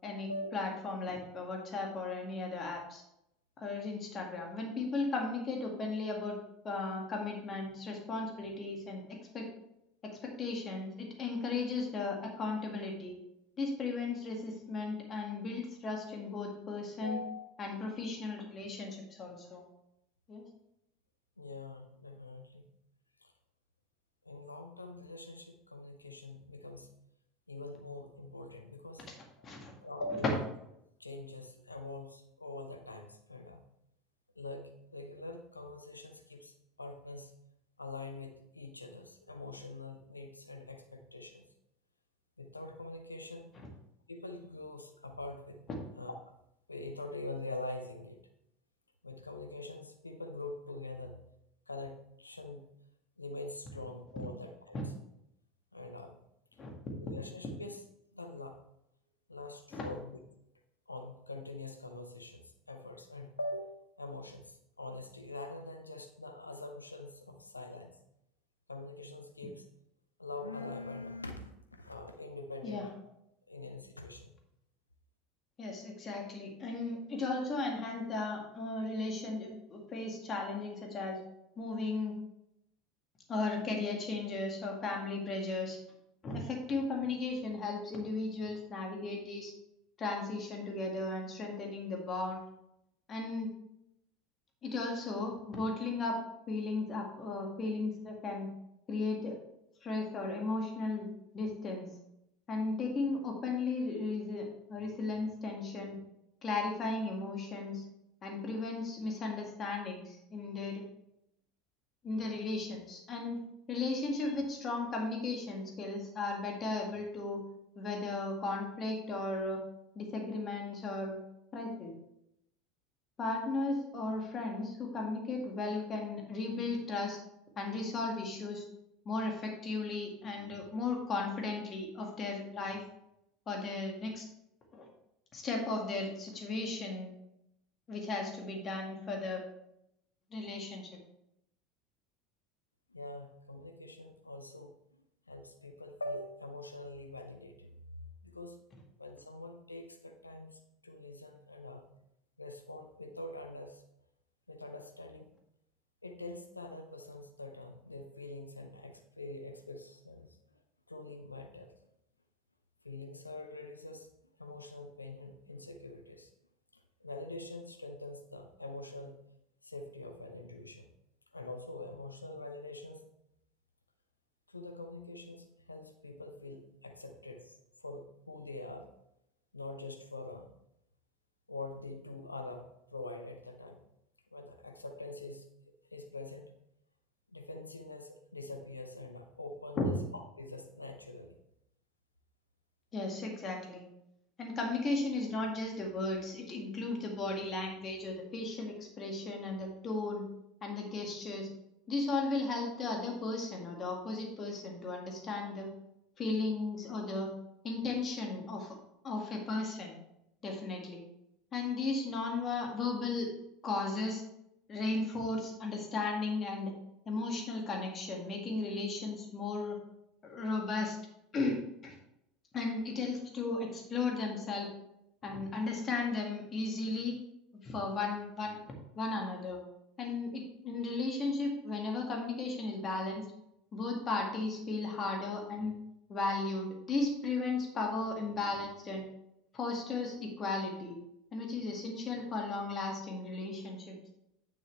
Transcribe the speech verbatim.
any platform like uh, WhatsApp or any other apps or else Instagram. When people communicate openly about uh, commitments, responsibilities, and expect expectations, it encourages the accountability. This prevents resentment and builds trust in both person and professional relationships also. Yes. Yeah, definitely. In long term relationship, communication becomes even more important because commitment changes, evolves over the times, and uh, like regular conversations keeps partners aligned with each other's emotional needs and expectations. Without communication, people grows apart with uh, without even realizing it. With communications, people grow together. Connection remains strong over the times, and uh, relationship is the la- last for built on continuous conversations, efforts, and emotions, honesty, rather than just the assumptions of silence. Communications keeps love alive and uh, independent Yeah. in any situation. Yes, exactly. And it also enhances the uh, relation if face challenging such as moving or career changes or family pressures. Effective communication helps individuals navigate this transition together and strengthening the bond. And it also bottling up feelings up uh, feelings uh, can create stress or emotional distance. And taking openly res- resilience tension, clarifying emotions, and prevents misunderstandings in their in the relations. And relationship with strong communication skills are better able to weather conflict or uh, disagreements or crisis. Partners or friends who communicate well can rebuild trust and resolve issues more effectively and uh, more confidently of their life or their next step of their situation which has to be done for the relationship. Yeah, communication also helps people feel emotionally validated because when someone takes the time to listen and uh, respond without under, with understanding, it tells the other persons that uh, their feelings and exp- expressions truly matters. Feelings are reduces emotional pain and insecurities. Validation strengthens the emotional safety of an individual. And also emotional validations through the communications helps people feel accepted f- for who they are, not just for uh, what they do or uh, provide at the time. When acceptance is, is present, defensiveness disappears and uh, openness increases naturally. Yes, exactly. And communication is not just the words, it includes the body language or the facial expression and the tone and the gestures. This all will help the other person or the opposite person to understand the feelings or the intention of of a person, definitely. And these non-verbal causes reinforce understanding and emotional connection, making relations more robust and it helps to explore themselves and understand them easily for one one one another. And it, in relationship whenever communication is balanced, both parties feel harder and valued. This prevents power imbalance and fosters equality, and which is essential for long lasting relationships.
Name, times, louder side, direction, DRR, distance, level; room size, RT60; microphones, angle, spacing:
voice 1, 0.0-3.0 3.6-6.4 6.6-9.0 9.3-9.5 10.0-13.2 13.6-17.2 17.6-19.6 20.3-20.4 29.1-29.2 29.4-29.7 54.7-54.8 56.6-56.7 59.7-59.9 72.6-72.9 75.6-81.2 81.6-82.2 83.3-85.8 86.2-89.5 90.0-92.4 93.1-93.5 94.6-96.2 96.5-98.5 98.9-99.4 99.8-101.9 102.5-106.0 106.4-107.8 108.2-110.8 112.0-113.4 113.7-117.4 117.8-119.6 120.0-121.2 121.5-121.9 123.2-127.2 127.6-128.6 129.1-132.8 133.5-134.3 134.7-134.9 135.3-137.1 137.9-139.4 140.3-140.9 189.8-189.9 192.9-193.8 194.4-200.2 200.6-201.5 201.9-205.7 206.2-207.3 207.6-208.7 209.0-210.0 210.4-211.0 211.5-213.3 213.6-214.2 214.7-216.7 217.1-219.8 220.2-221.0 221.3-221.6 221.8-221.9 222.5-224.7 225.2-227.1 227.6-228.6 229.0-229.6 230.0-233.2 233.7-235.7 236.1-239.1 239.5-241.0 241.3-243.9, left 3 dB, 35° left, 1 dB, 2.1 m, -35 dB
voice 2, 17.0-17.4 21.4-22.7 23.2-23.3 24.2-26.9 27.5-29.1 29.8-30.4 31.0-33.6 34.4-37.3 37.8-41.4 42.4-43.5 44.1-45.6 46.0-46.1 46.7-48.2 49.0-51.3 51.7-52.7 53.2-54.9 55.7-56.2 57.0-57.8 58.1-58.6 59.3-60.2 60.9-68.0 68.7-69.7 70.2-72.9 73.5-74.3 142.9-144.7 145.3-148.6 149.0-151.9 152.4-153.8 154.5-155.3 156.0-160.4 160.9-161.7 162.8-164.1 164.4-166.3 167.0-169.2 169.6-170.9 171.3-173.1 174.5-178.9 179.5-180.5 181.5-183.8 184.3-185.5 185.9-186.5 187.3-190.0 190.4-191.4, left 2 dB, 90° left, 6 dB, 0.8 m, -44 dB
9.3 x 6.9 x 3.3 m, 0.80 s
figure-of-eight pair, 75°, 0 cm